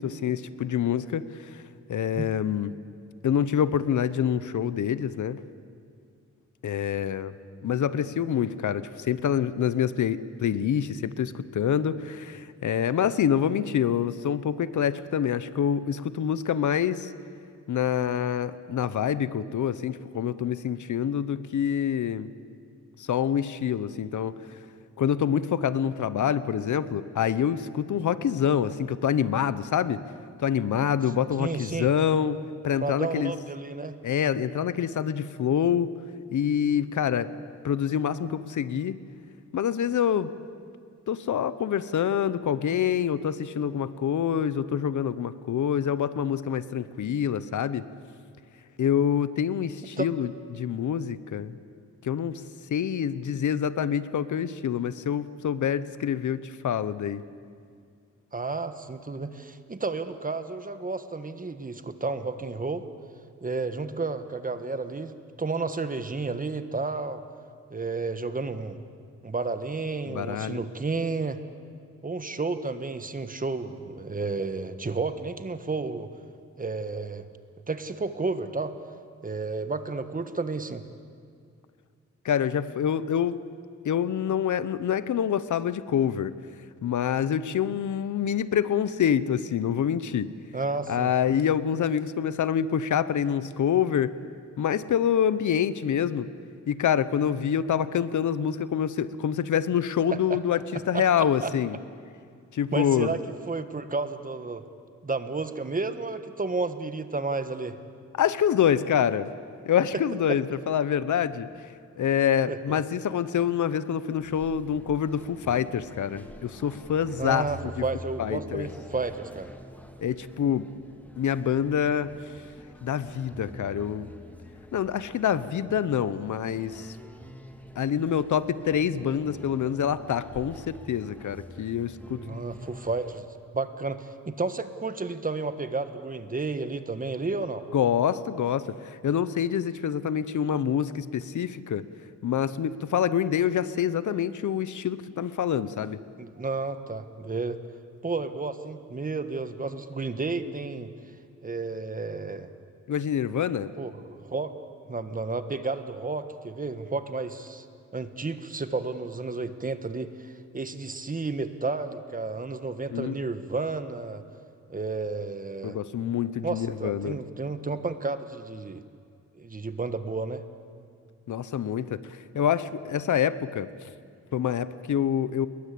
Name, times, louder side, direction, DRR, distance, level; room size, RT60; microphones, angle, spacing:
voice 1, 0.0-1.6 1.9-2.7 3.2-5.4 6.6-7.3 7.6-17.1 17.7-22.3 23.0-24.4 25.0-30.0 30.4-32.4 32.6-33.3 34.0-35.9 36.3-37.3 37.6-39.0 39.5-40.3 41.1-47.8 48.8-51.6 52.0-52.4 52.7-57.2 70.1-70.6 82.2-83.4 83.8-86.3 86.8-90.3 90.9-94.1 94.6-96.3 96.7-101.8 102.5-103.1 108.2-109.3 109.6-111.5 112.0-117.7 118.2-118.7 120.0-120.7 121.2-122.1 122.8-124.1 124.7-127.0 127.8-132.4 137.7-141.8 142.2-146.0 152.9-153.7 162.9-163.1 165.6-167.2 171.3-173.7 174.3-175.5, left 9 dB, 85° left, 15 dB, 0.9 m, -26 dB
voice 2, 31.4-31.9 32.8-34.0 50.0-50.1 58.3-62.8 63.4-65.1 65.4-67.2 67.7-68.8 69.2-71.4 72.0-76.1 76.6-77.2 77.7-78.7 79.2-80.8 90.5-91.1 100.1-100.4 100.7-101.0 101.4-101.5 102.7-103.2 103.5-104.6 105.0-107.8 110.3-110.4 112.5-112.6 117.2-119.5 132.2-133.2 133.5-137.6 146.2-147.6 148.0-150.9 151.4-152.5 153.8-154.5 154.9-157.6 157.9-164.2 164.7-165.8 166.4-168.8 169.4-170.4, right 3 dB, 30° right, 10 dB, 1.5 m, -31 dB
sound 1, 114.1-133.2, equal, 5° left, 2.0 m, -47 dB
30.0 x 21.5 x 8.5 m, 2.2 s
wide cardioid pair, 115°, 29 cm